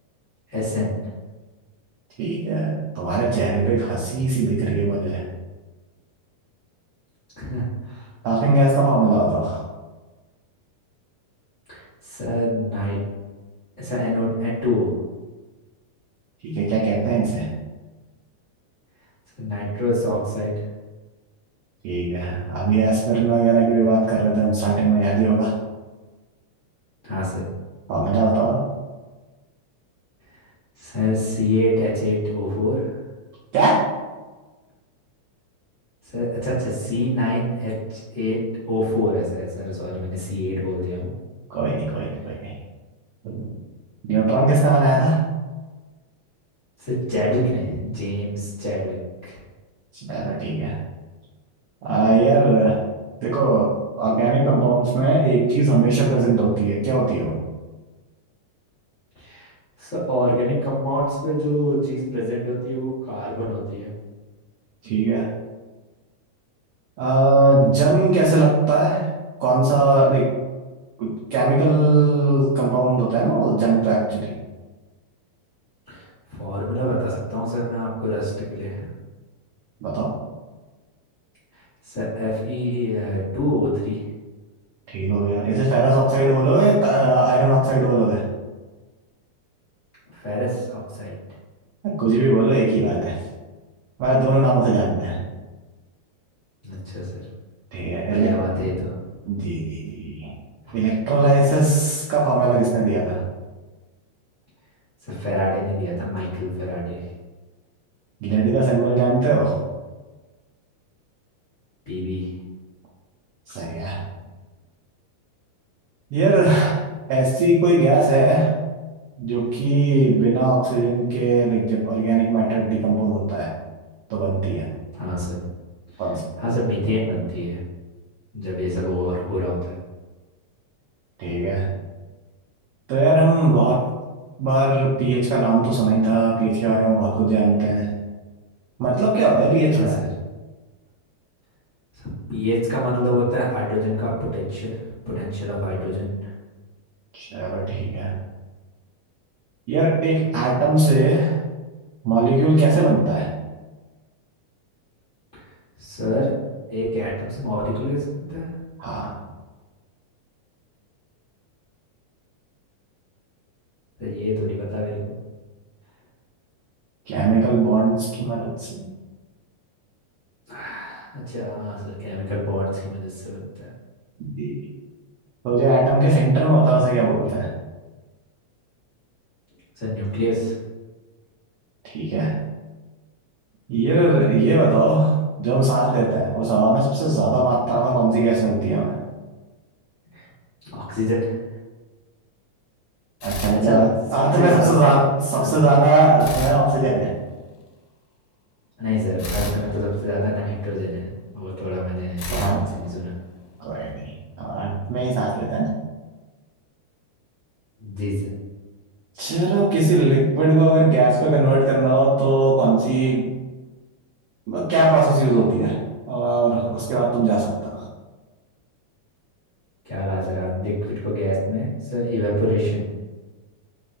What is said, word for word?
Accent. ठीक है, तुम्हारे चेहरे पे एक हंसी सी दिख रही है मुझे। लाफिंग गैस का फॉर्मूला बताओ। Sir night, sir N N two O. ठीक है, क्या कहते हैं इसे? Sir nitrous oxide. ठीक है, अभी एस्पिरिन वगैरह की भी बात कर रहे थे हम स्टार्टिंग में, याद ही होगा। हाँ सर। फॉर्मूला बताओ। सर सी eight H eight O four. क्या? सर अच्छा अच्छा, सी nine H eight O four है सर। सर सॉरी, मैंने सी एट बोल दिया वो। कोई नहीं कोई नहीं कोई नहीं। न्यूट्रॉन किसने बनाया था? सर चैडविक ने, जेम्स चैडविक। चलो ठीक है। आ, यार देखो, ऑर्गेनिक कंपाउंड्स में एक चीज हमेशा प्रेजेंट होती है, क्या होती है वो? सर ऑर्गेनिक कंपाउंड्स में जो चीज़ प्रेजेंट होती है वो कार्बन होती है। ठीक है। आ, जंग कैसे लगता है? कौन सा लाइक केमिकल कंपाउंड होता है ना वो जंग तो एक्चुअली? फॉर्मूला बता सकता हूँ सर मैं आपको रस्ट के लिए। बताओ। Sir F E two O three. ठीक हो गया, इसे फेरस ऑक्साइड बोलोगे आयरन ऑक्साइड बोलोगे? Ferrous oxide. कुछ भी बोलो, एक ही बात है। मैं दोनों नामों से जानते हैं। अच्छा सर। ठीक है, क्या इलेक्ट बात है ये तो। जी जी जी। इलेक्ट्रोलाइसिस का फॉर्मूला किसने दिया था? सर फेराडे ने दिया था, माइकल फेराडे। लेडी का सिंबल जानते हो? पीवी। सही है। यार ऐसी कोई गैस है जो कि बिना ऑक्सीजन के लाइक जब ऑर्गेनिक मैटर डिकम्पोज होता है तो बनती है? हाँ सर। कौन सी? हाँ सर, मीथेन बनती है जब ये सब ओवर हो रहा होता है। ठीक है। तो यार हम बहुत बार पीएच का नाम तो सुना ही था, पीएच के बारे में बहुत कुछ जानते हैं। मतलब क्या होता है पीएच हाँ का? सर। पीएच का मतलब होता है हाइड्रोजन का पोटेंशियल, पोटेंशियल ऑफ हाइड्रोजन। चलो ठीक है। यार एक एटम से मॉलिक्यूल कैसे बनता है? सर एक एटम से मॉलिक्यूल कैसे बनता है? हाँ। तो ये तो नहीं पता मेरे को। केमिकल बॉन्ड्स की मदद से। अच्छा हाँ सर, केमिकल बॉन्ड्स की मदद से बनता है। जी। तो जो एटम के सेंटर में होता है उसे क्या बोलते हैं? Sir nucleus. ठीक है। ये ये बताओ, जब हम सांस लेते हैं उस हवा में सबसे ज्यादा मात्रा में कौन सी गैस मिलती है हमें? ऑक्सीजन। अच्छा अच्छा, अर्थ में सबसे ज्यादा सबसे ज्यादा अर्थ में ऑक्सीजन है? नहीं सर, अर्थ में तो सबसे ज्यादा नाइट्रोजन है। वो थोड़ा मैंने हाँ से नहीं सुना। कोई नहीं, हम अर्थ में ही सांस लेते हैं ना। जी सर। चलो, किसी लिक्विड को अगर गैस पे कन्वर्ट करना हो तो कौन सी क्या प्रोसेस यूज होती है और उसके बाद तुम जा सकते हो? क्या कहा सर आप? लिक्विड को गैस में? Sir evaporation.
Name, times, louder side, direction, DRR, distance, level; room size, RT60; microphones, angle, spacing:
voice 1, 0.5-1.0 7.4-8.1 11.7-13.0 13.8-14.9 19.4-20.5 27.0-27.4 30.8-33.0 36.0-38.4 38.7-41.1 46.8-48.9 49.2-49.4 59.1-59.5 59.8-63.9 75.9-78.9 81.5-84.0 90.1-91.1 96.6-97.2 98.0-98.9 100.6-100.8 105.1-107.1 111.9-112.3 124.9-125.4 126.4-127.6 128.3-129.8 139.7-139.9 141.9-144.8 145.0-146.3 155.3-155.4 155.8-156.3 156.7-158.5 164.0-165.1 170.5-173.7 179.8-180.5 190.1-190.2 190.7-191.4 193.6-193.9 194.3-194.9 195.4-195.5 198.8-201.1 201.3-203.1 207.8-208.3 219.8-222.9, left 1 dB, 50° left, -10 dB, 0.9 m, -25 dB
voice 2, 2.2-5.2 8.2-9.6 16.4-17.5 21.8-25.5 27.9-28.6 33.5-33.9 41.5-42.5 43.2-43.5 44.0-45.3 50.0-50.8 51.8-52.8 53.2-57.4 64.8-65.3 67.0-69.1 69.4-70.3 71.0-74.3 79.8-80.2 84.9-88.3 91.8-93.2 94.0-95.3 97.7-98.3 99.2-100.4 100.7-103.3 108.2-109.6 113.5-114.0 116.1-116.8 117.1-118.5 119.2-123.5 124.1-124.7 126.0-126.2 131.2-131.8 132.9-133.9 134.4-137.9 138.8-140.0 147.1-148.2 149.7-151.3 152.0-153.3 158.8-159.2 167.1-168.9 174.2-174.6 175.4-177.5 181.8-182.4 183.7-189.0 193.2-197.1 202.3-202.7 203.6-205.8 209.1-213.3 214.5-215.8 216.1-217.9, right 3 dB, 85° right, -5 dB, 1.3 m, -19 dB
sound 1, 193.2-194.4 196.2-197.6 199.2-200.9 202.2-203.7, equal, 80° left, 2.0 m, -33 dB
4.5 x 3.2 x 2.5 m, 1.2 s
omnidirectional pair, 3.4 m